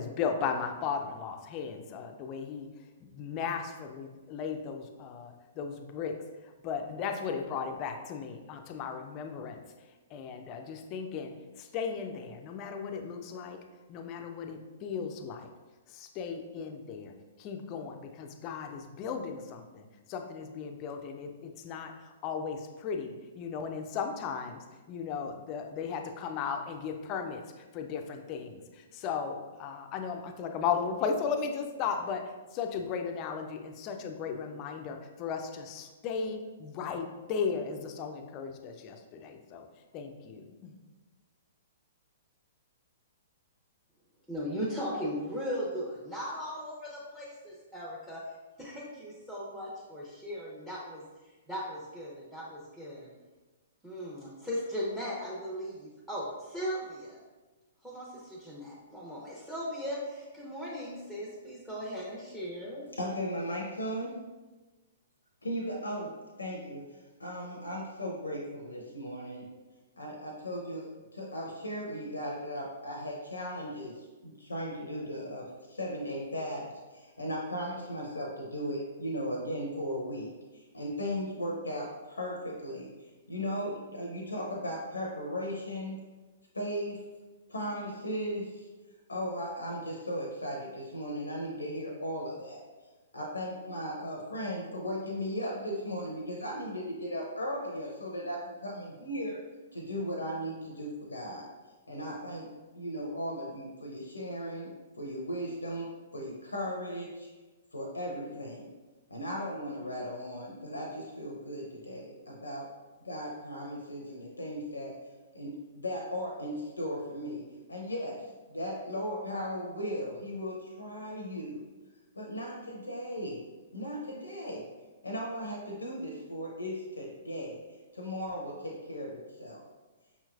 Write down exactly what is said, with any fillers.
is built by my father-in-law's hands, uh, the way he masterfully laid those uh, those bricks. But that's what it brought it back to me, uh, to my remembrance. And uh, just thinking, stay in there, no matter what it looks like, no matter what it feels like, stay in there, keep going, because God is building something. Something is being built, and it, it's not always pretty, you know, and then sometimes, you know, the, they had to come out and give permits for different things. So uh, I know I feel like I'm all over the place, so let me just stop, but such a great analogy and such a great reminder for us to stay right there, as the song encouraged us yesterday. So thank you. No, you're talking real good. Not all over the place, Miss Erica. Thank you so much for sharing. That was that was good. That was good. Mm. Sister Jeanette, I believe. Oh, Sylvia. Hold on, Sister Jeanette. One moment. Sylvia, good morning, sis. Please go ahead and share. Okay, my microphone. Can you go? Oh, thank you. Um, I'm so grateful this morning. I, I told you, to, I was sharing with you guys that I, I had challenges trying to do the uh, seven-day fast. And I promised myself to do it, you know, again for a week. And things worked out perfectly. You know, you talk about preparation, faith, promises. Oh, I, I'm just so excited this morning. I need to hear all of that. I thank my uh, friend for waking me up this morning, because I needed to get up earlier so that I could come in here to do what I need to do for God. And I thank, you know, all of you for your sharing, for your wisdom, for your courage, for everything. And I don't want to rattle on, but I just feel good today about God's promises and the things that in, that are in store for me. And yes, that Lord power will, he will try you, but not today, not today. And all I have to do this for is today. Tomorrow will take care of itself.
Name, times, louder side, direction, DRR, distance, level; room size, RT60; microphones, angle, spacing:
voice 1, 0.0-2.7 3.0-6.2 6.6-9.6 10.1-13.6 13.9-15.5 15.9-39.7 39.9-40.7, left 6 dB, 35° left, 5 dB, 0.4 m, -36 dB
voice 2, 44.3-48.2 48.6-53.1 53.8-57.2 57.8-62.9, equal, 5° right, -5 dB, 0.8 m, -38 dB
voice 3, 62.9-64.1 65.4-66.1 66.4-69.5 70.0-80.3 80.5-82.9 83.3-86.0 86.5-87.0 87.5-88.7 89.1-92.6 93.1-99.4 99.7-101.5 101.9-107.3 107.7-108.7 109.1-112.7 113.0-115.0 115.3-121.6 122.1-123.5 123.7-124.7 125.0-127.6 127.9-129.6, equal, 85° left, -1 dB, 0.6 m, -37 dB
5.5 x 3.0 x 2.4 m, 1.2 s
figure-of-eight pair, 120°, 0 cm